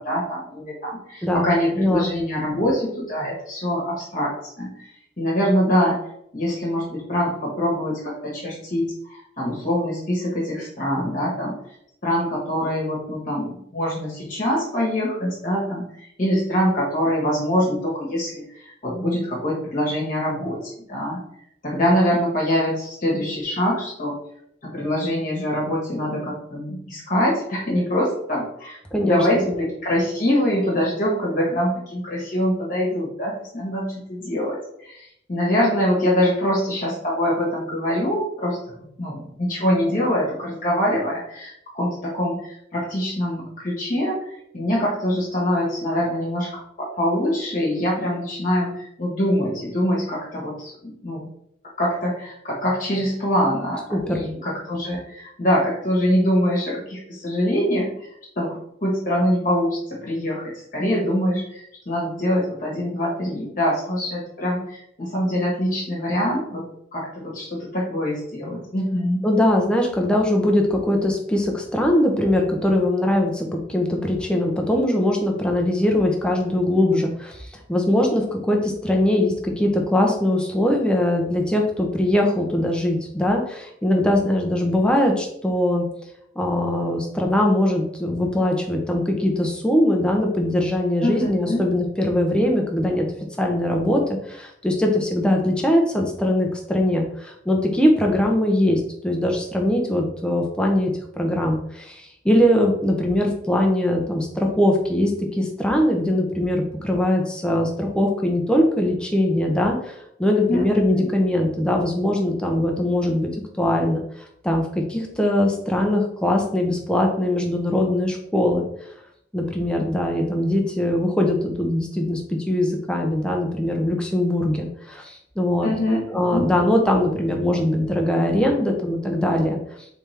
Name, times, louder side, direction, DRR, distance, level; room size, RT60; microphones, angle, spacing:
voice 1, 0.0-4.9 5.2-6.0 6.3-11.5 12.0-21.2 21.6-24.1 24.6-28.8 29.0-38.6 39.0-51.2 51.8-57.9 58.4-66.6 66.9-69.2 91.0-91.6 110.5-111.1 125.6-126.5, equal, 45° left, -5 dB, 1.3 m, -24 dB
voice 2, 1.8-2.1 28.9-29.5 53.9-54.2 69.2-85.8 86.4-93.1 93.4-100.9 101.2-113.3 113.6-118.6 119.3-125.7 126.1-129.6, left 1 dB, 5° left, 1 dB, 0.6 m, -21 dB
4.3 x 3.4 x 3.3 m, 0.72 s
head